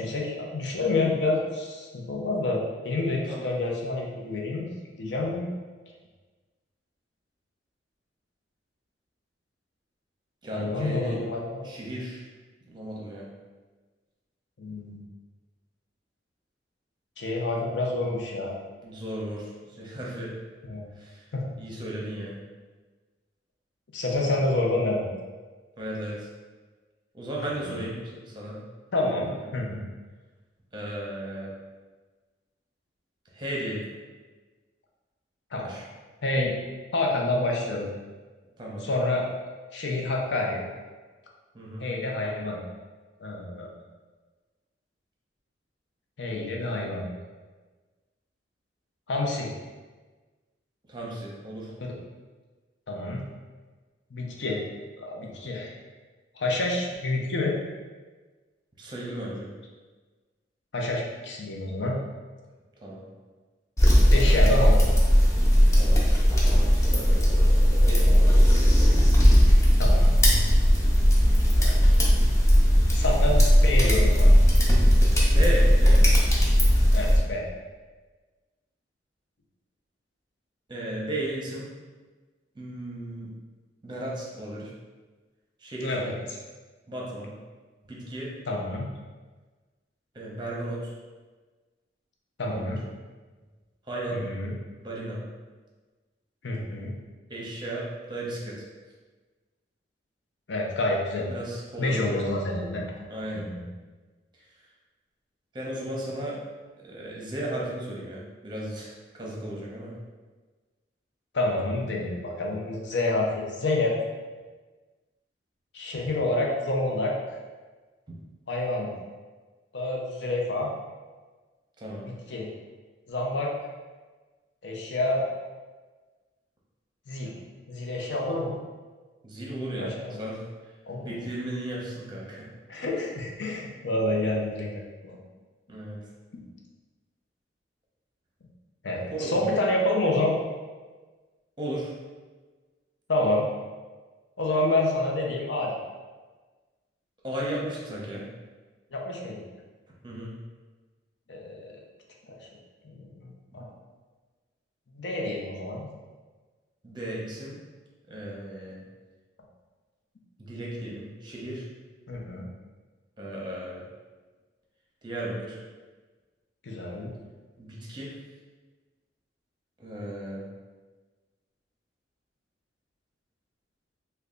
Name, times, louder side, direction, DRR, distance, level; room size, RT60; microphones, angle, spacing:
voice 1, 0.0-4.7 5.0-5.5 10.5-11.6 14.6-15.0 17.2-18.5 20.6-20.8 21.3-21.4 23.9-25.1 27.6-27.8 28.9-29.8 35.5-35.7 36.2-36.6 36.9-37.9 38.8-39.3 39.7-40.6 41.8-42.6 43.2-43.7 46.2-47.1 49.1-49.5 51.8-51.9 52.9-53.2 54.1-54.6 55.0-55.7 56.4-57.6 60.7-62.0 64.1-64.8 69.8-70.1 71.6-72.3 72.9-74.3 76.9-77.5 85.8-86.4 88.5-88.9 92.4-92.8 94.1-94.5 96.4-96.9 100.5-101.3 101.8-102.8 103.3-103.6 111.3-113.9 115.7-117.1 118.5-118.9 119.7-120.7 122.0-122.5 123.1-123.5 124.6-125.3 127.1-127.3 127.7-128.6 129.8-130.2 130.8-131.2 132.7-135.2 136.3-136.4 138.8-140.4 143.1-143.5 144.4-145.8 148.9-149.4 151.3-151.7 152.3-152.4 152.8-153.8 154.9-155.9 162.1-162.5 166.6-167.1, left 2 dB, 65° left, -1 dB, 0.6 m, -28 dB
voice 2, 10.4-11.2 11.6-12.3 12.7-13.3 18.8-20.3 21.0-21.2 21.6-22.3 25.8-26.3 27.1-28.0 28.2-28.6 29.2-29.5 30.7-31.5 33.3-33.8 35.6-35.8 38.6-38.9 41.5-41.9 50.9-51.7 58.8-59.5 62.8-63.0 65.8-66.0 66.4-67.2 67.8-68.7 71.5-72.0 75.3-76.1 80.7-81.7 82.6-83.3 83.8-84.7 85.6-86.0 86.9-87.3 87.9-88.3 90.1-90.9 92.5-92.6 93.9-94.2 94.8-95.2 97.3-98.6 101.3-102.2 103.1-103.5 105.5-106.4 106.8-109.9 118.1-118.2 121.8-122.1 129.2-129.9 130.2-130.4 131.0-132.5 135.7-136.0 139.1-139.4 141.6-141.9 147.2-148.3 150.0-150.3 156.8-157.6 158.1-158.8 160.4-161.7 163.2-163.9 165.0-165.6 167.6-168.1 169.8-170.4, right 1 dB, 25° right, -4 dB, 0.7 m, -35 dB
sound 1, 63.8-77.2, equal, 15° left, 0.5 m, -18 dB
3.2 x 2.2 x 3.7 m, 1.3 s
head